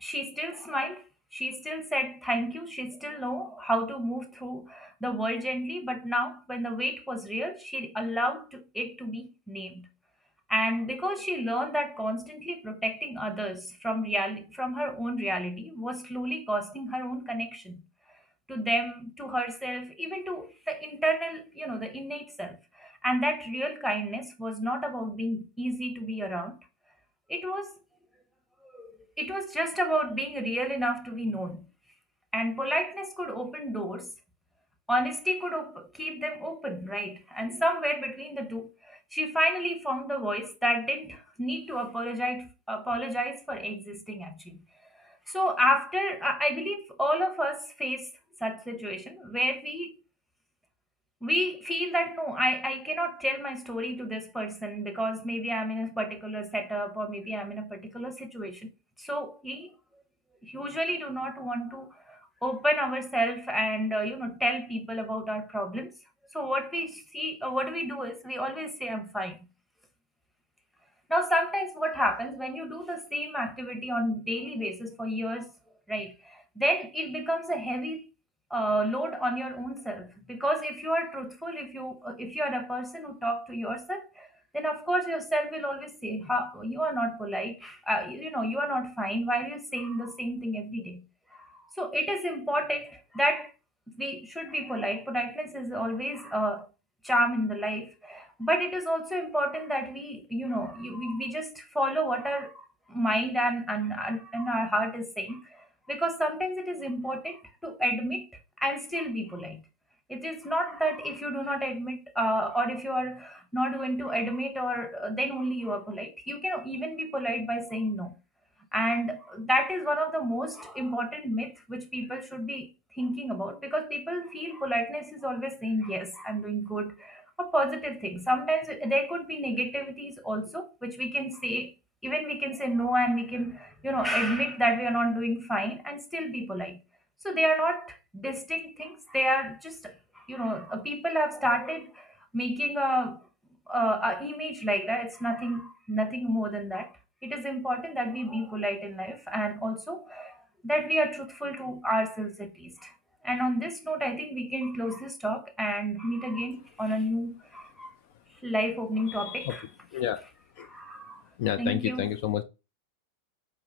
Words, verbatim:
She still smiled. She still said thank you. She still know how to move through the world gently. But now, when the weight was real, she allowed to, it to be named. And because she learned that constantly protecting others from reality, from her own reality, was slowly costing her own connection to them, to herself, even to the internal, you know, the innate self. And that real kindness was not about being easy to be around. It was it was just about being real enough to be known. And politeness could open doors, honesty could op- keep them open, right? And somewhere between the two, she finally found a voice that didn't need to apologize apologize for existing actually. So after I I believe all of us face such situation where we we feel that no, I, I cannot tell my story to this person because maybe I'm in a particular setup or maybe I'm in a particular situation. So we usually do not want to open ourselves and uh, you know tell people about our problems. So what we see uh, what we do is we always say I'm fine. Now sometimes what happens when you do the same activity on daily basis for years, right, then it becomes a heavy uh, load on your own self, because if you are truthful, if you uh, if you are a person who talk to yourself, then of course yourself will always say, how, you are not polite, uh, you, you know you are not fine, why are you saying the same thing every day? So it is important that we should be polite. Politeness is always a charm in the life, but it is also important that we, you know, you, we, we just follow what our mind and, and and and our heart is saying, because sometimes it is important to admit and still be polite. It is not that if you do not admit uh, or if you are not going to admit or uh, then only you are polite. You can even be polite by saying no, and that is one of the most important myth which people should be thinking about, because people feel politeness is always saying yes, I'm doing good, or positive things. Sometimes there could be negativities also which we can say, even we can say no, and we can, you know, admit that we are not doing fine and still be polite. So they are not distinct things, they are just, you know, uh, people have started making a, a, a image like that. It's nothing nothing more than that. It is important that we be polite in life, and also that we are truthful to ourselves at least. And on this note, I think we can close this talk and meet again on a new life opening topic. Okay. Yeah. Yeah. Thank Thank you. you. Thank you so much.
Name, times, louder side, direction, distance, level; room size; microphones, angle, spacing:
voice 1, 0.0-1.0 1.3-9.9 10.5-17.7 18.5-26.6 27.3-27.7 28.7-31.6 32.3-34.1 34.9-44.6 45.3-48.1 48.4-49.9 51.2-58.7 59.0-59.7 60.4-65.9 66.3-69.4 71.1-75.5 75.9-78.1 78.5-84.3 84.5-91.0 91.3-93.5 93.9-96.7 97.0-108.3 108.6-109.6 110.1-118.1 118.7-131.7 132.0-136.8 137.2-142.1 142.3-143.2 143.7-146.9 147.2-150.3 150.6-152.9 153.2-157.9 158.4-159.6 160.6-161.2 161.6-162.1, equal, ahead, 0.8 m, -30 dB
voice 2, 159.1-160.7 161.4-162.4, left 11 dB, 50° left, 0.3 m, -31 dB
5.0 x 2.3 x 3.1 m
figure-of-eight pair, 90°, 0 cm